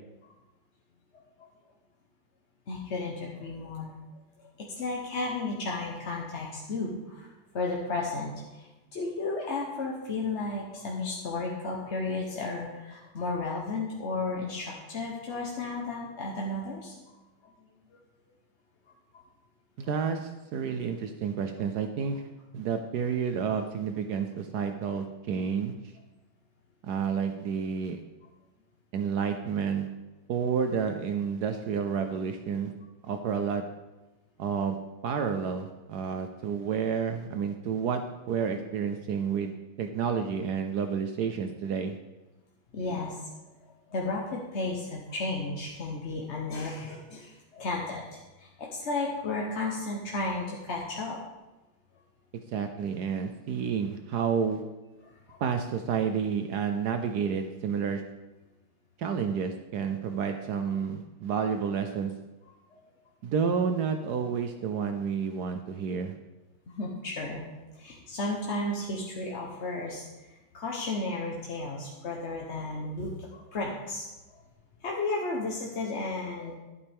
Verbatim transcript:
I couldn't agree more. It's like having a giant context loop for the present. Do you ever feel like some historical periods are more relevant or instructive to us now than, uh, than others? That's a really interesting question. I think the period of significant societal change, uh, like the Enlightenment or the Industrial Revolution, offer a lot of parallel uh, to where I mean to what we're experiencing with technology and globalizations today. Yes, the rapid pace of change can be unnerving, can't it? It's like we're constantly trying to catch up. Exactly, and seeing how past society uh, navigated similar challenges can provide some valuable lessons, though not always the one we want to hear. Sure. Sometimes history offers cautionary tales rather than blueprints. Have you ever visited an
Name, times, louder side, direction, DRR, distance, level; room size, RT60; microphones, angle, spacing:
voice 1, 2.7-3.9 4.6-7.3 7.5-8.7 8.9-16.9 42.7-43.2 43.9-51.2 55.3-55.4 66.7-67.5 67.8-70.1 70.5-74.1 74.8-76.5, left 3 dB, 45° left, -2 dB, 1.0 m, -33 dB
voice 2, 19.8-22.2 22.5-25.7 26.8-28.0 28.9-29.9 30.3-32.7 33.0-33.6 34.4-38.0 38.3-42.0 52.5-54.6 55.4-58.0 59.0-62.1 63.2-66.1, right 6 dB, 70° right, 7 dB, 1.0 m, -30 dB
11.5 x 8.9 x 3.5 m, 1.1 s
omnidirectional pair, 2.2 m